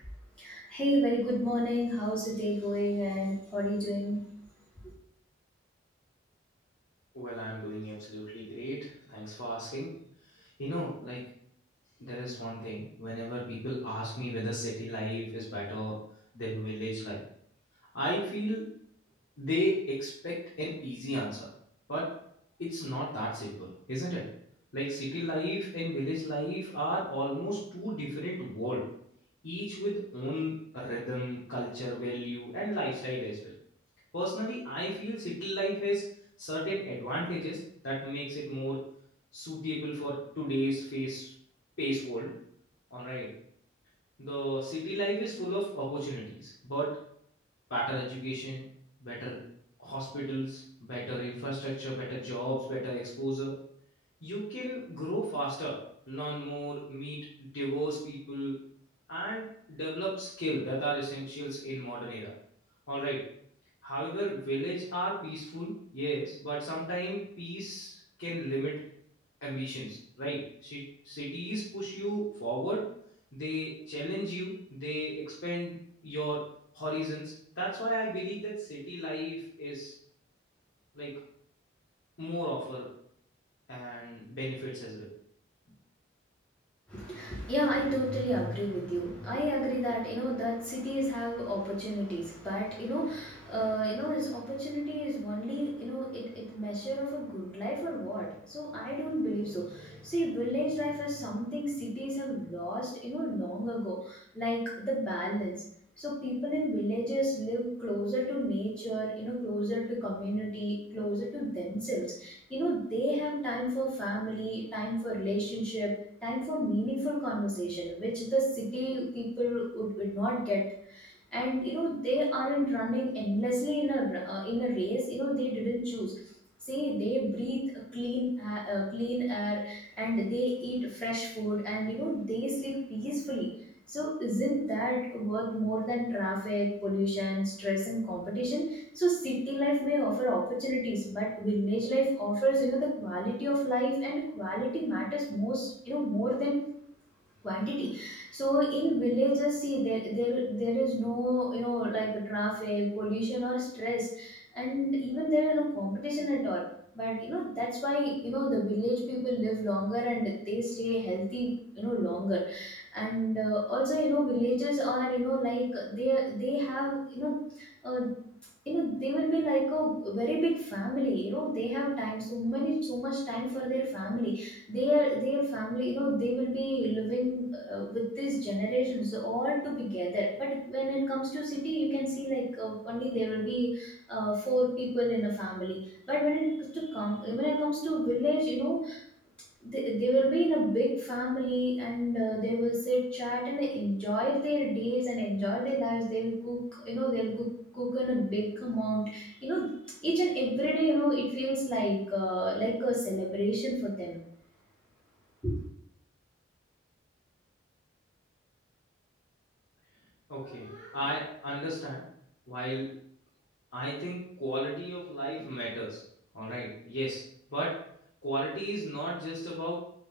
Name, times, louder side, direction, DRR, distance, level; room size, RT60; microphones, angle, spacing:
voice 1, 0.4-4.2 86.9-105.5 106.0-115.9 116.2-120.6 120.9-126.1 126.7-127.6 127.9-133.5 133.9-146.6 147.4-156.6 156.9-168.1 168.7-185.8 186.1-186.5 186.7-189.0 189.6-197.5 197.7-199.7 200.0-204.2 205.4-205.5, equal, 5° left, -7 dB, 1.2 m, -31 dB
voice 2, 7.1-10.0 10.4-11.3 12.0-16.0 16.3-17.2 17.9-18.7 19.4-21.5 21.9-22.1 22.6-24.3 24.7-28.9 29.4-33.5 34.1-36.1 36.4-38.8 39.3-41.3 41.8-42.3 42.9-43.3 44.2-47.0 47.7-48.7 49.0-49.4 49.8-53.6 54.2-58.6 59.1-62.3 62.9-63.3 63.8-68.9 69.4-72.9 73.3-75.8 76.0-76.5 76.7-79.9 80.9-81.2 82.2-82.9 83.7-85.1 210.3-212.0 212.5-212.9 213.7-216.0 216.3-217.8 218.2-219.7, equal, 85° left, -7 dB, 1.1 m, -35 dB
3.7 x 2.6 x 3.5 m, 0.67 s
head